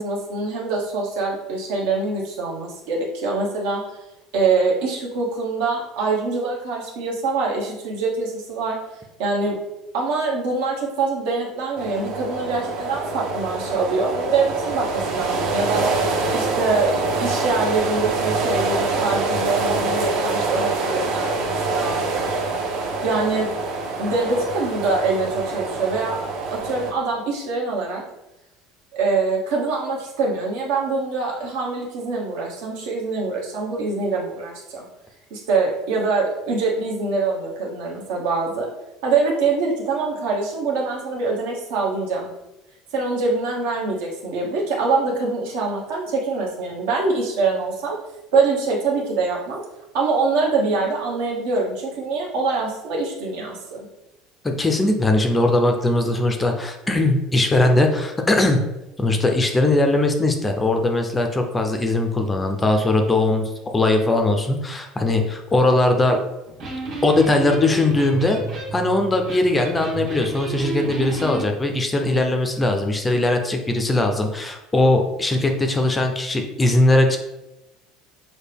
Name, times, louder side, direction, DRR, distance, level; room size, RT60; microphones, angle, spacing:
voice 1, 0.0-3.8 4.3-8.8 9.2-9.6 9.9-15.9 16.3-22.3 23.0-23.5 24.0-26.2 26.5-28.0 28.9-34.9 35.3-38.7 39.0-42.3 42.9-48.0 48.3-49.6 49.9-53.8 71.0-71.1, right 3 dB, 80° right, -1 dB, 1.2 m, -24 dB
sound 1, 11.7-26.9, right 3 dB, 60° right, 0.8 m, -25 dB
voice 2, 54.4-58.7 59.0-63.4 63.7-66.2 67.0-68.4 68.7-77.2, left 2 dB, 10° left, 4 dB, 0.4 m, -20 dB
Electric guitar, 66.5-71.5, right 2 dB, 45° right, 1.5 m, -31 dB
6.4 x 2.1 x 3.4 m, 0.95 s
cardioid pair, 175°, 0 cm